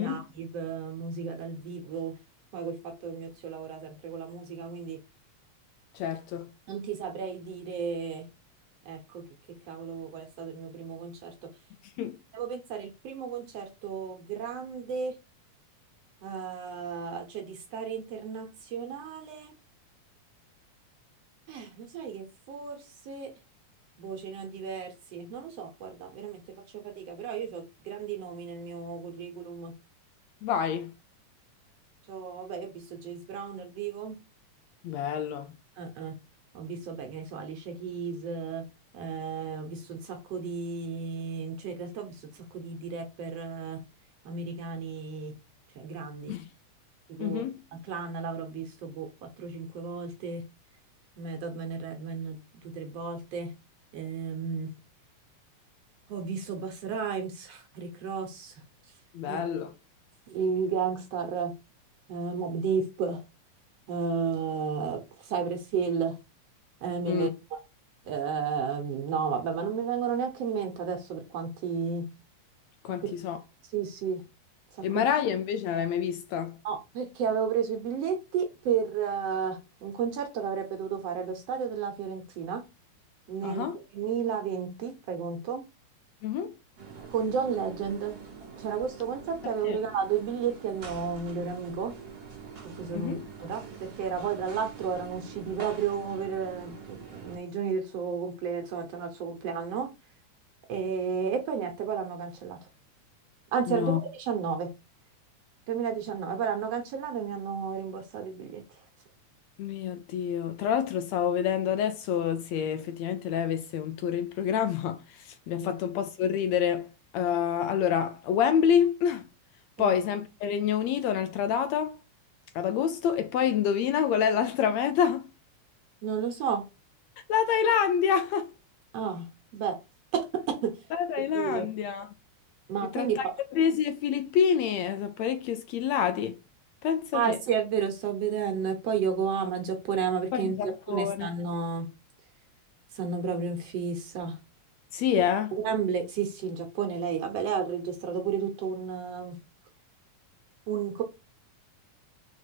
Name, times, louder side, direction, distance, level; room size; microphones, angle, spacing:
voice 1, 0.0-2.2 2.5-5.0 6.7-8.3 8.9-9.2 9.7-11.5 12.3-15.2 16.2-19.5 21.5-23.3 24.0-26.4 26.7-29.7 32.1-34.2 35.8-36.1 36.5-38.6 38.9-43.8 44.3-45.3 45.8-46.4 47.1-47.4 47.7-50.4 51.2-52.4 52.6-53.5 53.9-54.7 56.1-58.6 59.3-59.4 60.3-61.5 62.1-63.2 63.9-66.2 66.8-67.6 68.1-72.1 73.0-73.1 73.7-74.2 74.7-75.0 76.6-82.6 83.3-83.7 83.9-85.7 87.1-88.2 88.6-91.9 92.6-99.9 100.7-102.6 103.5-104.7 105.7-108.8 115.6-115.7 119.8-120.0 126.0-126.6 128.9-129.8 130.1-130.7 131.3-131.7 132.7-133.3 137.1-141.9 142.9-144.4 145.5-149.4 150.7-151.0, right 6 dB, 65° right, 1.8 m, -32 dB
voice 2, 5.9-6.5 12.0-12.2 30.4-30.9 34.8-35.5 46.3-46.4 47.2-47.6 59.1-59.7 67.1-67.3 72.8-73.4 74.8-76.5 83.4-83.8 86.2-86.5 89.6-89.8 92.9-93.3 103.7-104.0 109.6-116.9 117.1-119.2 119.8-122.0 122.5-125.3 127.3-128.5 130.9-132.1 132.9-133.1 133.6-136.4 136.8-137.4 140.3-141.3 144.9-145.5, left 8 dB, 75° left, 1.7 m, -27 dB
sound 1, 86.8-97.4, right 6 dB, 45° right, 1.4 m, -45 dB
4.8 x 4.5 x 4.5 m
omnidirectional pair, 3.5 m